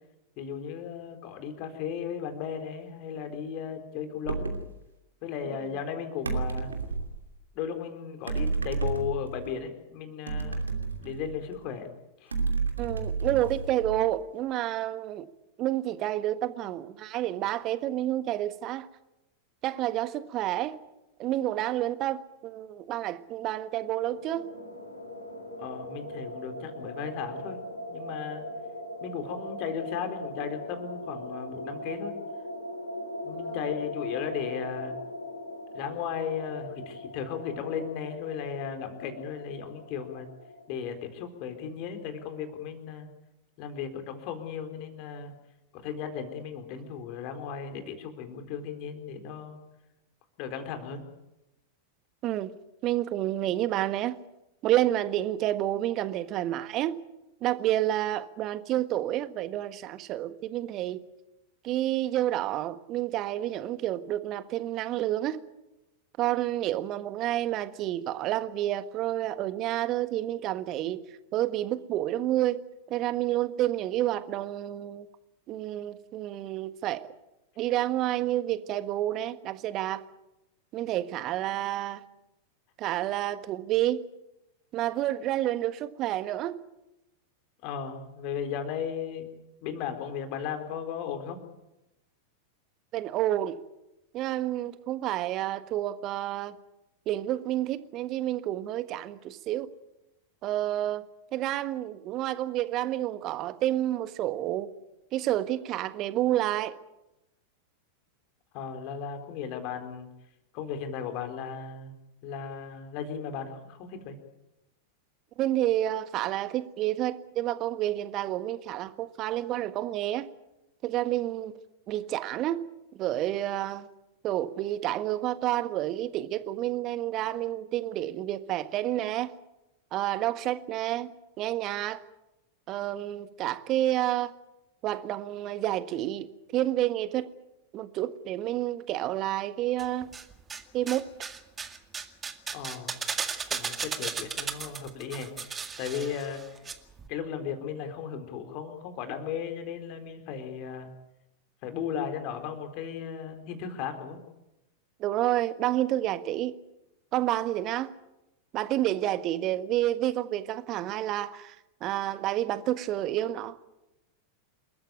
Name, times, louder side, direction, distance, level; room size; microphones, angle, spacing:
voice 1, 0.4-4.6 5.2-6.7 7.5-10.7 11.0-11.9 12.2-12.3 25.6-27.6 27.9-28.5 29.0-32.1 33.2-34.9 35.7-40.3 40.7-43.1 43.6-45.3 45.7-49.6 50.4-51.1 87.6-89.3 89.6-91.4 108.5-110.1 110.5-111.9 112.2-114.2 142.5-143.0 143.5-146.4 147.1-150.9 151.6-154.2, left 7 dB, 45° left, 4.0 m, -36 dB
sound 1, 4.2-4.7 6.2-7.2 8.3-9.5 10.3-11.6 12.3-14.2, right 4 dB, 75° right, 2.9 m, -31 dB
voice 2, 12.8-15.3 15.6-18.9 19.6-20.8 21.2-24.5 33.3-33.7 52.2-52.5 52.8-54.2 54.6-57.0 57.4-61.0 61.6-65.4 66.2-71.0 71.3-72.6 72.9-75.1 75.5-77.1 77.6-80.0 80.7-82.0 82.8-84.0 84.7-86.6 92.9-93.6 94.1-96.6 97.1-99.7 100.4-101.1 101.3-104.7 105.1-106.7 115.4-120.3 120.8-121.6 121.9-122.7 122.9-123.9 124.2-129.3 129.9-131.1 131.4-132.0 132.7-134.3 134.8-136.3 136.5-137.3 137.7-140.1 140.7-141.1 155.0-156.5 157.1-157.9 158.5-163.6, right 13 dB, 35° right, 1.5 m, -29 dB
sound 2, 23.8-40.7, left 1 dB, 85° left, 3.9 m, -40 dB
sound 3, 139.8-140.6 140.9-146.7 147.0-147.1, right 5 dB, 20° right, 2.1 m, -35 dB
28.0 x 14.5 x 9.3 m
figure-of-eight pair, 90°, 0 cm